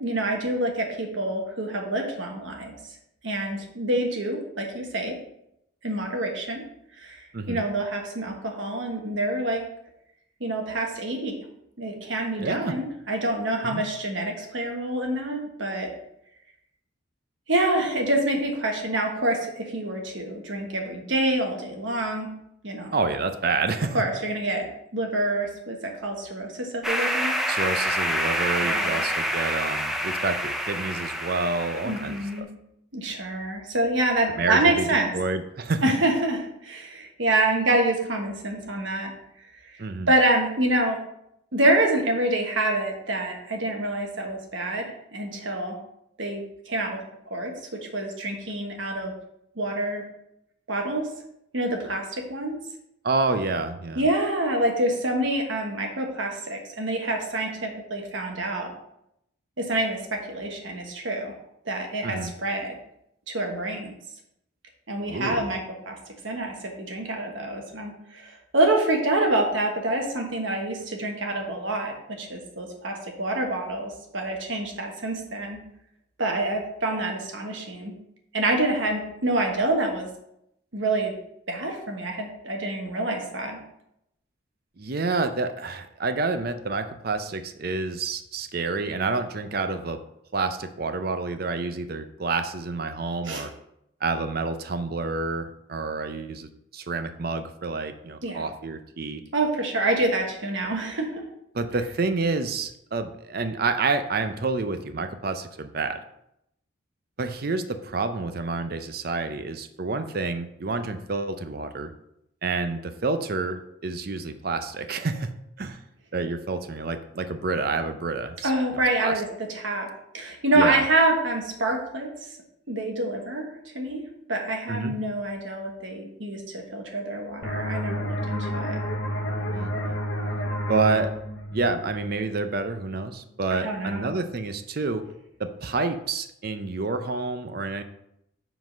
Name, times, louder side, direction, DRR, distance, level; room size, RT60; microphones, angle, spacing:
voice 1, 0.0-2.7 3.2-5.2 5.8-6.6 7.0-9.6 10.4-11.3 11.8-15.9 17.5-22.3 22.6-22.9 23.9-24.7 24.9-27.4 28.6-29.1 31.8-32.5 32.9-35.1 35.8-39.1 39.7-41.0 41.5-45.7 46.2-47.5 47.9-49.1 49.6-50.0 50.7-51.1 51.5-52.6 53.9-58.7 59.6-61.3 61.6-62.8 63.3-63.9 64.9-65.6 65.8-66.0 66.2-75.6 76.2-77.9 78.3-80.1 80.7-81.1 81.5-83.6 93.2-93.5 98.2-98.4 99.3-101.2 118.4-119.9 120.1-122.1 122.7-123.4 123.7-128.8 133.5-134.1, right 1 dB, 70° right, 2 dB, 1.3 m, -26 dB
voice 2, 12.4-12.7 13.6-13.9 22.9-24.0 27.5-32.5 34.4-34.9 35.1-35.8 39.8-40.1 53.0-54.0 62.0-62.3 65.1-65.5 84.8-90.0 90.3-93.5 94.0-99.2 101.5-106.0 107.2-111.9 112.4-115.3 115.6-115.8 116.1-119.1 120.5-120.8 124.7-125.0 129.5-130.0 130.7-131.2 131.5-135.1 135.4-137.8, right 3 dB, 50° right, 9 dB, 0.6 m, -28 dB
sound 1, 26.8-32.4, equal, ahead, 0.4 m, -27 dB
sound 2, 127.4-132.8, equal, 55° left, 1.0 m, -30 dB
7.2 x 4.0 x 5.2 m, 0.78 s
head